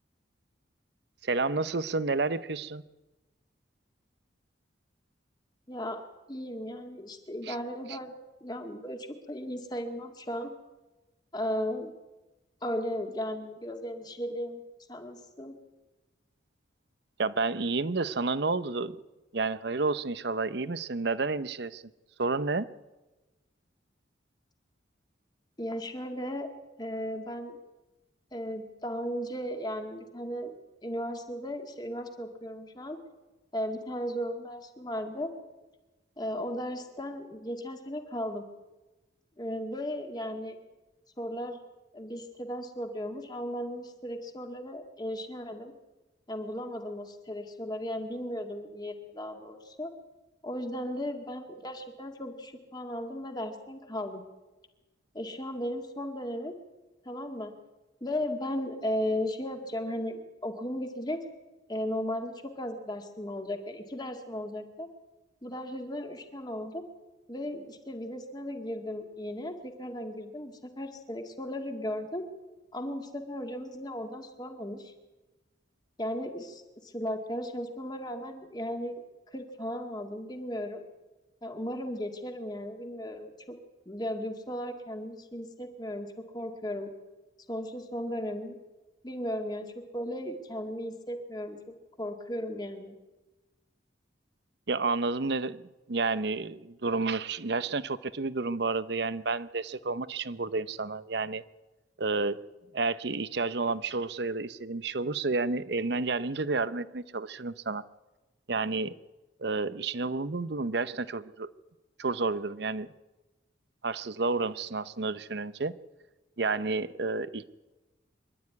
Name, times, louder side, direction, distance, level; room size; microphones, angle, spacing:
voice 1, 1.2-2.8 7.5-7.6 7.9-8.0 17.2-19.0 19.3-21.8 22.2-22.7 94.7-101.4 102.0-102.4 102.7-107.8 108.5-108.9 109.4-111.5 112.0-112.9 113.8-115.7 116.4-117.5, right 3 dB, 60° right, 0.7 m, -30 dB
voice 2, 5.7-8.1 8.4-10.5 11.3-11.9 12.6-14.6 14.9-15.6 25.6-26.5 26.8-27.6 28.3-33.0 33.5-35.3 36.2-38.5 39.4-40.6 41.2-41.6 41.9-45.7 46.3-49.9 50.4-54.2 55.1-56.6 57.1-57.5 58.0-61.2 61.7-64.9 65.4-66.8 67.3-72.2 72.7-74.9 76.0-79.0 79.3-80.8 81.4-83.6 83.9-86.9 87.5-88.6 89.0-91.6 92.0-93.0, equal, 20° left, 2.1 m, -36 dB
24.5 x 12.0 x 9.6 m
head